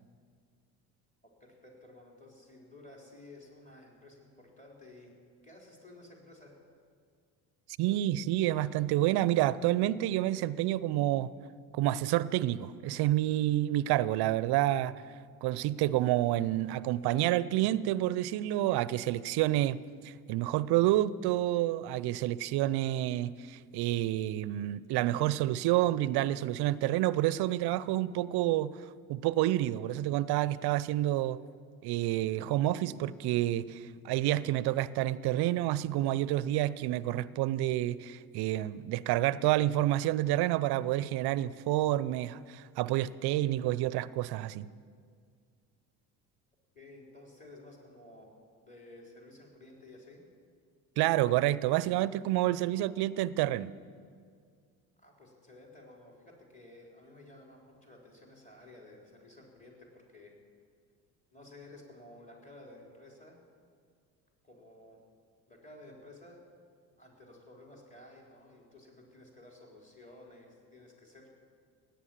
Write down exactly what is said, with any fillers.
Oh, perfecto, hermano. Entonces, sin duda, sí es una empresa importante. ¿Y qué haces tú en esa empresa? Sí, sí, es bastante buena. Mira, actualmente yo me desempeño como, como asesor técnico. Ese es mi, mi cargo. La verdad, consiste como en acompañar al cliente, por decirlo, a que seleccione el mejor producto, a que seleccione eh, la mejor solución, brindarle solución al terreno. Por eso mi trabajo es un poco, un poco híbrido. Por eso te contaba que estaba haciendo eh, home office, porque hay días que me toca estar en terreno, así como hay otros días que me corresponde eh, descargar toda la información de terreno para poder generar informes, apoyos técnicos y otras cosas así. Ok, entonces eres más como de servicio al cliente y así. Claro, correcto. Básicamente es como el servicio al cliente en terreno. Ah, pues excelente, hermano. Fíjate que a mí me llama mucho la atención esa área de servicio al cliente porque, no sé, eres como la cara de la empresa, como la cara de la empresa ante los problemas que hay, ¿no? Y tú siempre tienes que dar soluciones, tienes que ser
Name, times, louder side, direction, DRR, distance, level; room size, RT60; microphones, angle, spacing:
voice 1, 1.4-5.1 5.4-6.5 46.7-48.3 48.6-50.2 55.0-60.3 61.3-63.4 64.4-65.0 65.5-66.4 67.0-71.3, left 2 dB, 15° left, -1 dB, 4.4 m, -53 dB
voice 2, 7.8-11.3 11.7-14.9 15.4-31.4 31.8-44.7 51.0-53.7, right 14 dB, 60° right, 18 dB, 0.6 m, -29 dB
17.0 x 10.5 x 7.3 m, 2.1 s
hypercardioid pair, 65°, 45 cm